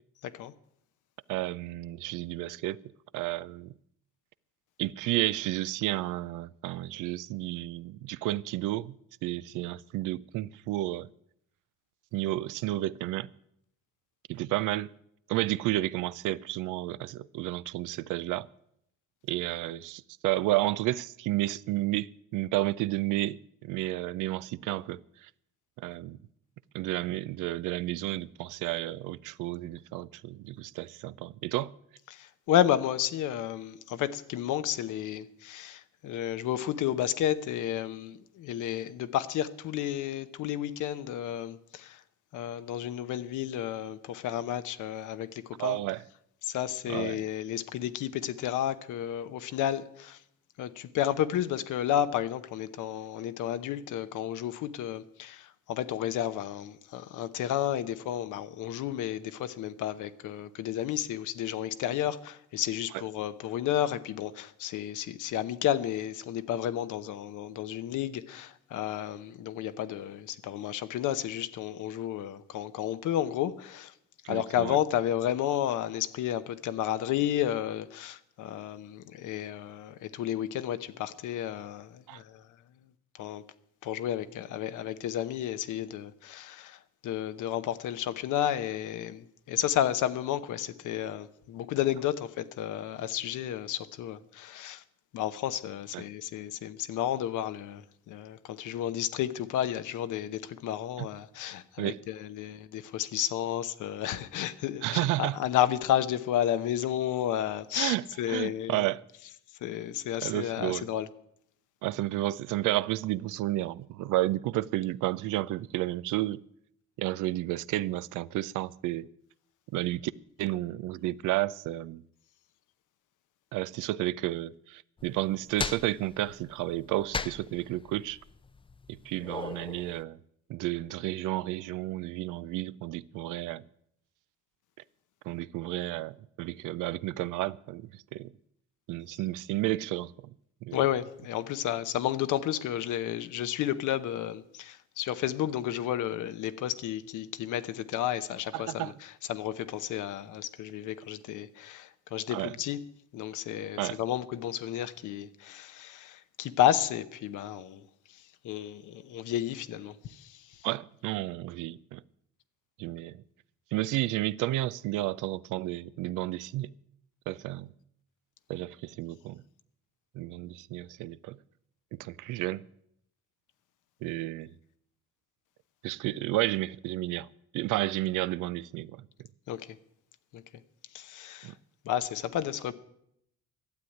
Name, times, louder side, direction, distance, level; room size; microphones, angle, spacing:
voice 1, 0.2-0.5 32.1-42.0 42.3-45.8 46.4-50.2 50.6-73.9 74.3-82.5 83.2-83.4 83.8-94.8 95.1-108.9 109.6-111.1 140.7-152.8 153.1-157.8 158.1-160.7 179.5-179.8 180.3-180.4 180.9-181.5 181.8-182.7, left 11 dB, 85° left, 0.8 m, -32 dB
voice 2, 1.3-2.8 3.1-3.7 4.8-8.9 9.2-11.1 12.1-13.3 14.3-14.9 15.3-18.5 19.3-25.3 25.8-26.2 26.7-31.7 45.6-46.0 46.9-47.2 74.2-74.8 82.1-82.2 95.9-96.0 101.0-101.1 101.8-102.0 104.8-105.4 107.8-109.0 110.2-110.9 111.8-116.4 117.0-119.1 119.7-120.1 120.4-122.0 123.5-128.2 128.9-130.2 130.5-133.6 135.3-138.3 138.9-140.1 140.6-140.8 148.5-148.9 152.3-152.5 153.8-154.0 160.6-162.0 162.8-163.2 163.7-166.7 167.3-167.7 168.5-169.4 170.1-171.4 171.9-172.6 174.0-174.5 175.8-177.3 177.5-179.1 181.4-181.5, right 16 dB, 90° right, 0.5 m, -31 dB
sound 1, 125.0-130.0, left 4 dB, 20° left, 0.4 m, -38 dB
12.0 x 7.9 x 9.8 m
cardioid pair, 90°, 30 cm